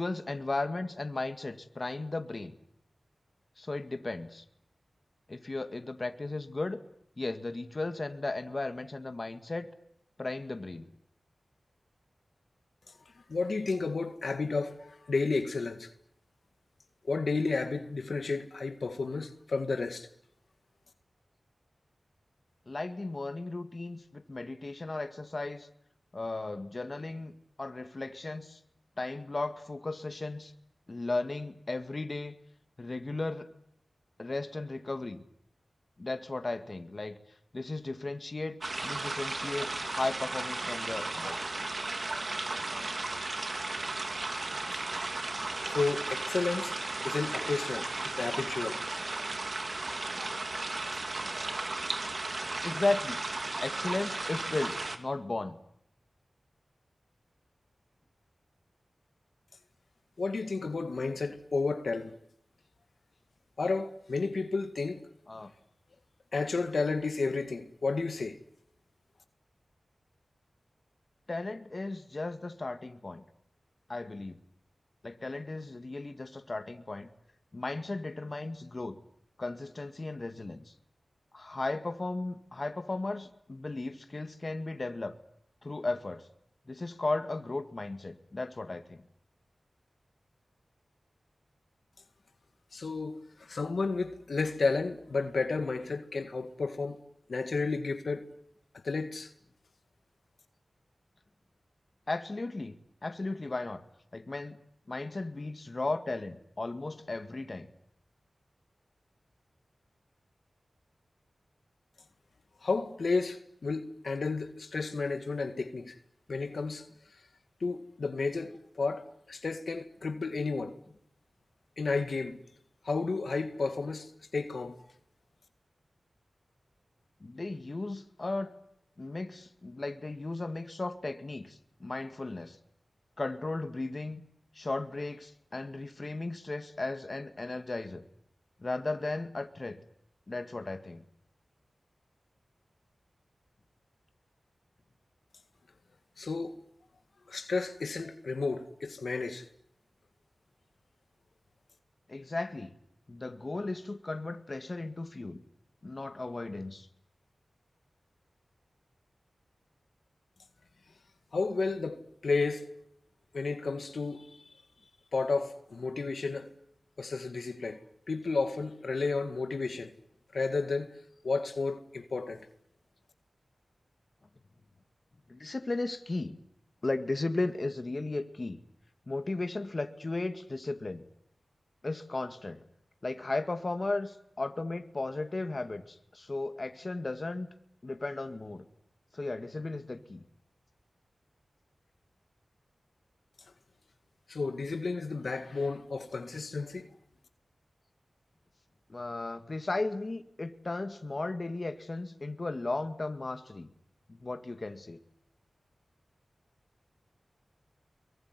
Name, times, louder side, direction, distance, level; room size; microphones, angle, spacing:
voice 1, 0.0-2.5 3.6-4.4 5.3-6.8 7.2-9.7 10.2-10.9 22.7-25.7 26.1-27.3 27.6-28.6 29.0-30.5 30.9-32.4 32.8-33.5 34.2-35.2 36.0-37.2 37.5-41.4 52.6-53.2 53.6-55.6 65.3-65.5 71.3-73.2 73.9-74.4 75.0-77.1 77.5-79.0 79.4-80.7 81.3-85.1 85.6-86.3 86.7-89.0 102.1-102.7 103.0-103.8 104.1-104.6 104.9-107.7 127.2-128.6 129.0-132.6 133.2-134.2 134.5-138.0 138.6-139.8 140.3-141.0 152.1-152.7 153.1-155.4 155.8-156.9 175.3-176.4 176.8-178.6 179.1-181.1 181.8-182.6 183.0-187.5 187.8-188.7 189.1-190.2 198.9-203.7 204.1-205.0, left 2 dB, 45° left, 2.1 m, -35 dB
voice 2, 13.3-15.9 17.0-20.1 45.7-46.8 47.0-48.8 60.2-62.2 63.6-65.0 66.3-68.4 92.7-97.0 97.3-98.2 98.8-99.3 112.6-116.0 116.3-116.9 117.6-120.8 121.8-122.4 122.8-124.8 146.2-146.5 147.3-149.5 161.3-162.7 163.3-164.4 165.1-166.5 167.0-167.8 168.1-169.9 170.3-170.9 171.2-172.5 194.3-196.9, left 4 dB, 75° left, 1.9 m, -32 dB
sound 1, 38.6-55.0, right 2 dB, 50° right, 2.9 m, -35 dB
24.5 x 23.0 x 9.6 m
wide cardioid pair, 60°, 0 cm